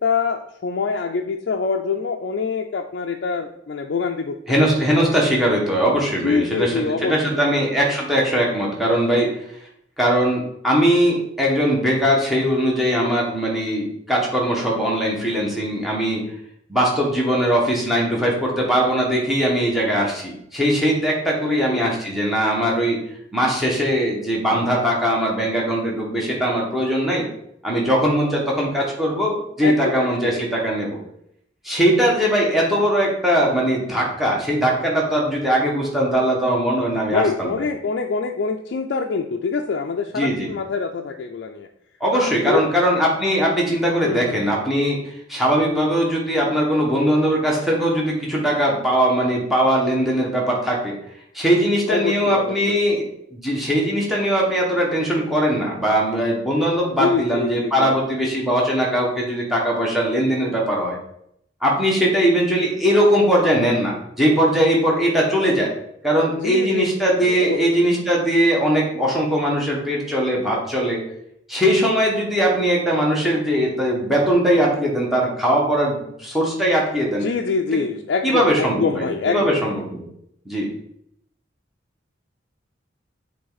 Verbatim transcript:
টা সময় আগে পিছে হওয়ার জন্য অনেক আপনার এটা মানে ভোগান্তি ভুগতে হেনস হয়। হেনস্থার শিকার হইতে হয়। অবশ্যই জি, ভাই। জি, সেটার জি, সাথে সেটার সাথে অবশ্যই। আমি একশো তে একশো একমত। কারণ ভাই কারণ আমি একজন বেকার সেই অনুযায়ী আমার মানি কাজকর্ম সব অনলাইন ফ্রিল্যান্সিং। আমি বাস্তব জীবনের অফিস নাইন to ফাইভ করতে পারব না দেখেই আমি এই জায়গায় আসছি। সেই সেই ত্যাগটা করেই আমি আসছি যে না আমার ওই মাস শেষে যে বান্ধা টাকা আমার ব্যাংক অ্যাকাউন্টে ঢুকবে সেটা আমার প্রয়োজন নাই। আমি যখন মন চায় তখন কাজ করব। যেই টাকা একদম, মন একদম। চায় সেই টাকা নেব। সেইটার যে ভাই এত বড় একটা মানি ধাক্কা, সেই ধাক্কাটা তো আর যদি আগে বুঝতাম তাহলে তো আমার মনে হয় না আমি ভাই আসতাম ভাই। অনেক, অনেক, অনেক, অনেক চিন্তার কিন্তু, ঠিক আছে? আমাদের জি, জি। সারাক্ষণ মাথায় ব্যাথা থাকে এগুলা নিয়ে। কারণ অবশ্যই। কারণ, ধরুন কারণ আপনি, আপনি চিন্তা করে দেখেন, আপনি স্বাভাবিকভাবেও যদি আপনার কোন বন্ধু-বান্ধবের কাছ থেকেও যদি কিছু টাকা পাওয়া মানে পাওয়া লেনদেনের ব্যাপার থাকে, সেই জিনিসটা নিয়েও অবশ্যই, আপনি অবশ্যই। যে সেই জিনিসটা নিয়েও আপনি এতটা টেনশন করেন না। বা আ বন্ধু-বান্ধব জি, বাদ জি, দিলাম যে জি, জি। পাড়া-প্রতিবেশী বা অচেনা কাউকে যদি টাকা-পয়সার লেনদেনের ব্যাপার হয়, আপনি সেটা ইভেনচুয়ালি এরকম পর্যায়ে নেন না। যেই পর্যায়ে এই পর এটা চলে যায়। কারণ জি, এই জি, জি, জিনিসটা জি, দিয়ে এই অবশ্যই। জিনিসটা দিয়ে অনেক অসংখ্য মানুষের পেট চলে, ভাত চলে। সেই সময়ে যদি আপনি একটা মানুষের যে তা বেতনটাই আটকিয়ে দেন, তার খাওয়া পড়ার সোর্স টাই আটকিয়ে দেন। জি, জি, জি। তে একদম, কিভাবে সম্ভব একদম ভাই? ভাই, কিভাবে একদম। সম্ভব? জি।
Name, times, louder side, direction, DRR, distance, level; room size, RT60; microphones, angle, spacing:
voice 1, 0.0-4.7 6.2-7.4 21.4-22.0 29.6-30.5 37.1-41.7 42.1-42.7 44.0-44.6 51.9-52.8 56.9-58.0 66.4-66.8 67.2-67.9 77.2-79.6, left 5 dB, 60° left, 2 dB, 0.4 m, -25 dB
voice 2, 4.5-9.3 10.0-16.2 16.7-23.0 23.3-27.3 27.6-31.0 31.6-37.5 40.1-40.5 42.0-45.0 45.3-50.9 51.3-61.0 61.6-65.7 66.0-71.0 71.5-77.2 78.2-80.0 80.4-80.7, equal, ahead, -4 dB, 1.4 m, -20 dB
7.7 x 3.3 x 4.0 m, 0.73 s
head